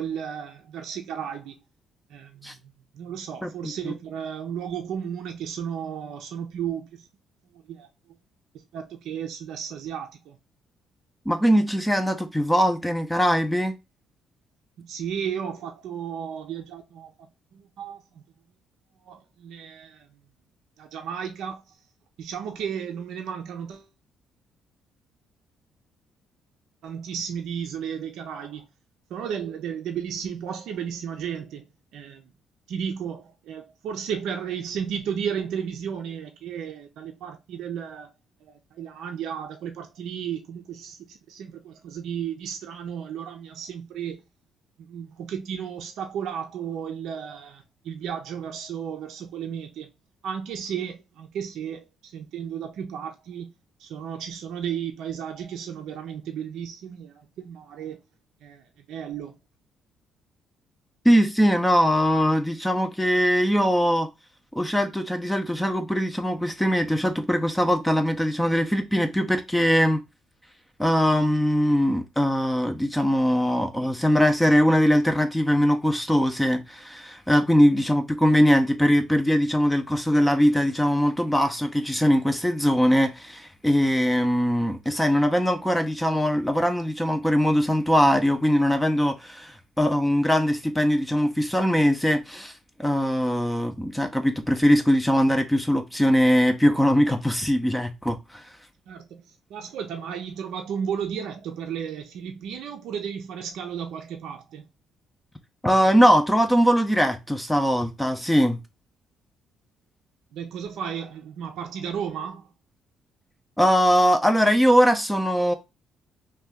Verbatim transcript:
il, verso i Caraibi. Eh, non lo so, forse per un luogo comune che sono, sono più, più sicuri, ecco, rispetto che il sud-est asiatico. Ma quindi ci sei andato più volte nei Caraibi? Sì, io ho fatto, ho viaggiato, ho fatto Cuba, Santo Domingo, le- la Giamaica. Diciamo che non me ne mancano t- tantissime di isole dei Caraibi. Sono del- del- dei bellissimi posti e bellissima gente. Eh, ti dico, eh, forse per il sentito dire in televisione che dalle parti del eh, Thailandia, da quelle parti lì, comunque ci succede sempre qualcosa di, di strano, allora mi ha sempre un pochettino ostacolato il, il viaggio verso, verso quelle mete, anche se, anche se sentendo da più parti sono- ci sono dei paesaggi che sono veramente bellissimi e anche il mare è, è bello. Sì, sì, no, diciamo che io ho scelto, cioè di solito scelgo pure, diciamo, queste mete, ho scelto pure questa volta la meta, diciamo, delle Filippine, più perché, ehm, eh, diciamo, eh, sembra essere una delle alternative meno costose, eh, quindi, diciamo, più convenienti per, per via, diciamo, del costo della vita, diciamo, molto basso che ci sono in queste zone. E, mm, e sai, non avendo ancora, diciamo, lavorando, diciamo, ancora in modo santuario, quindi non avendo eh, un grande stipendio, diciamo, fisso al mese, eh, cioè, capito, preferisco, diciamo, andare più sull'opzione più economica possibile, ecco. Certo. Ma ascolta, ma hai trovato un volo diretto per le Filippine oppure devi fare scalo da qualche parte? Eh, no, ho trovato un volo diretto stavolta, sì. Beh, cosa fai? Ma parti da Roma? Eh, allora, io ora sono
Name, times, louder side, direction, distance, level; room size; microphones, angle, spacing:
voice 1, 0.0-1.5 2.1-7.1 7.5-7.9 8.7-10.4 14.8-17.1 17.5-18.2 19.0-20.1 20.8-21.6 22.2-23.9 26.8-28.7 29.1-31.7 31.9-32.3 32.7-38.1 38.4-44.2 44.8-49.9 50.2-53.5 53.8-58.0 58.4-59.3 98.9-104.7 110.3-112.5, right 8 dB, 75° right, 0.4 m, -34 dB
voice 2, 3.4-3.9 11.3-13.7 61.0-64.1 64.5-70.0 70.8-92.5 92.8-98.4 105.6-108.6 113.6-115.5, equal, 5° left, 0.5 m, -21 dB
2.7 x 2.2 x 3.3 m
supercardioid pair, 65°, 0 cm